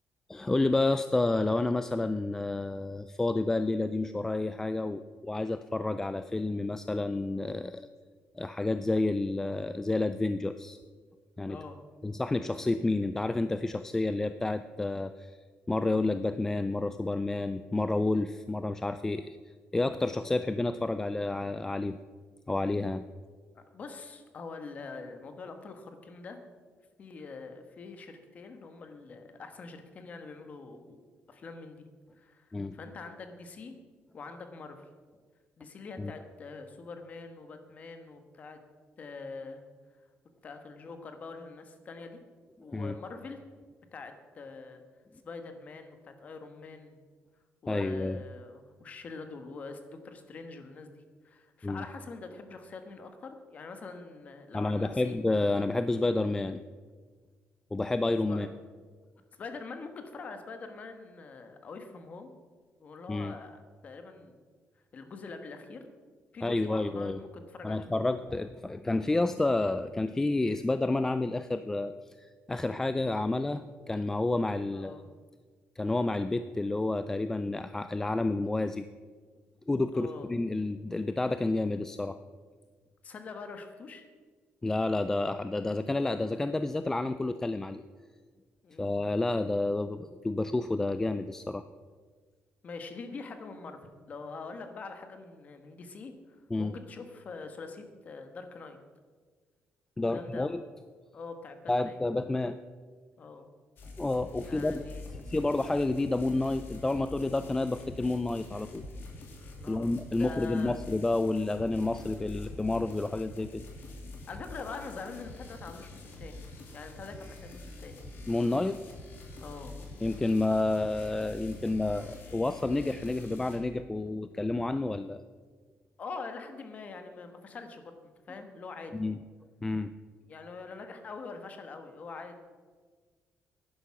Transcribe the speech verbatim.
قول لي بقى يا اسطى، لو انا مثلا آه، فاضي بقى الليله دي، مش ورايا اي حاجه و- وعايز اتفرج على فيلم مثلا، آه، حاجات زي ال زي الادفنجرز يعني. اه تنصحني بشخصيه مين؟ انت عارف انت في شخصيه اللي هي بتاعت آه، مره يقول لك باتمان، مره سوبرمان، مره وولف، مره مش عارف ايه. ايه اكتر شخصيه تحبين اتفرج على ع- عليه او عليها؟ بص، هو ال- الموضوع الابطال الخارقين ده في في شركتين هم ال- احسن شركتين يعني بيعملوا افلام من دي. مم. فانت عندك دي سي وعندك مارفل. دي سي اللي هي بتاعت آه، سوبرمان وباتمان وبتاعت آه، وبتاعت الجوكر بقى والناس التانية دي. مم. ومارفل بتاعت آه، سبايدر مان وبتاعت ايرون مان و... ايوه. والشلة دول ودكتور سترينج والناس دي. فعلى مم. حسب انت بتحب شخصيات مين اكتر، يعني مثلا لو انا عن نفسي. بحب انا بحب سبايدر مان، وبحب ايرون مان. سبا... سبايدر مان ممكن تتفرج على سبايدر مان اواي فروم هوم، واللي مم. هو تقريبا الجزء اللي قبل الاخير. في جزء ايوه، دارك ايوه، نايت ايوه. ممكن تتفرج انا عليه. اتفرجت. كان في يا اسطى كان في سبايدر مان عامل اخر اخر حاجه عملها، كان ما هو مع ال... اه كان هو مع البت اللي هو تقريبا ع- العالم الموازي، ودكتور اه سترين. ال- البتاع ده كان جامد الصراحه. تصدق بقى لو شفتوش. لا، لا، ده ده ده اذا كان لا ده اذا كان ده بالذات العالم كله اتكلم عليه. مم. فلا ده بشوفه ده جامد الصراحه. ماشي، دي دي حاجه من مارفل. لو هقول لك بقى على حاجه من من دي سي، ممكن مم. تشوف آه، ثلاثيه دارك نايت. دارك جامده قوي. نايت اه بتاعت بتاعت باتمان. باتمان. اه اه، وفي برضه فدي. في برضه حاجه جديده، مون نايت. انت اول ما تقول لي دارك نايت بفتكر مون نايت على طول. اللي هو اه ده المخرج المصري بقى، والاغاني المصري في ال- في مارفل وحاجات زي كده. على فكره بقى، انا زعلان ان البتاع ده ما عملوش موسم تاني. يعني البتاع ده كان محتاج موسم تاني. مون نايت. اه يمكن ما يمكن ما هو اصلا نجح نجح بمعنى نجح واتكلموا عنه ولا؟ اه لحد ما يعني ما ما فشلش برضه، انت فاهم اللي هو عادي. مم. مم. يعني ولا نجح قوي ولا فشل قوي، هو عادي.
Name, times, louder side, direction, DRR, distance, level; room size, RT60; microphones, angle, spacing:
voice 1, 0.3-7.9 8.4-10.8 11.4-11.6 12.0-15.4 15.7-19.4 19.7-22.0 22.5-23.0 32.5-32.8 36.0-36.1 42.7-42.9 47.7-48.2 51.6-51.8 54.5-56.6 57.7-58.5 63.1-63.3 66.4-67.2 67.6-71.9 72.2-74.9 75.8-78.9 79.7-82.2 84.6-87.8 88.8-91.6 96.5-96.7 100.0-100.6 101.7-102.6 104.0-104.8 105.2-108.8 109.7-113.6 118.3-118.8 120.0-125.2 128.9-129.2 129.6-129.9, left 2 dB, 10° left, 11 dB, 0.3 m, -30 dB
voice 2, 11.5-11.8 23.5-26.4 27.0-31.0 31.3-31.8 32.1-33.8 34.1-34.8 35.6-38.6 39.0-39.6 40.4-42.2 42.6-43.4 43.9-44.8 45.2-47.0 47.6-55.2 58.3-58.5 59.4-62.3 62.8-64.3 64.9-65.8 66.3-67.9 74.7-75.0 79.9-80.3 83.0-84.0 88.6-89.0 92.6-93.8 94.1-98.8 100.1-100.6 101.1-102.0 103.2-103.5 104.4-105.3 109.6-110.8 114.3-116.5 116.7-118.0 119.4-119.8 126.0-128.9 130.3-132.4, left 4 dB, 35° left, 7 dB, 1.3 m, -44 dB
sound 1, 103.8-123.6, left 2 dB, 55° left, 2.4 m, -46 dB
11.0 x 10.5 x 5.8 m, 1.5 s
cardioid pair, 165°, 4 cm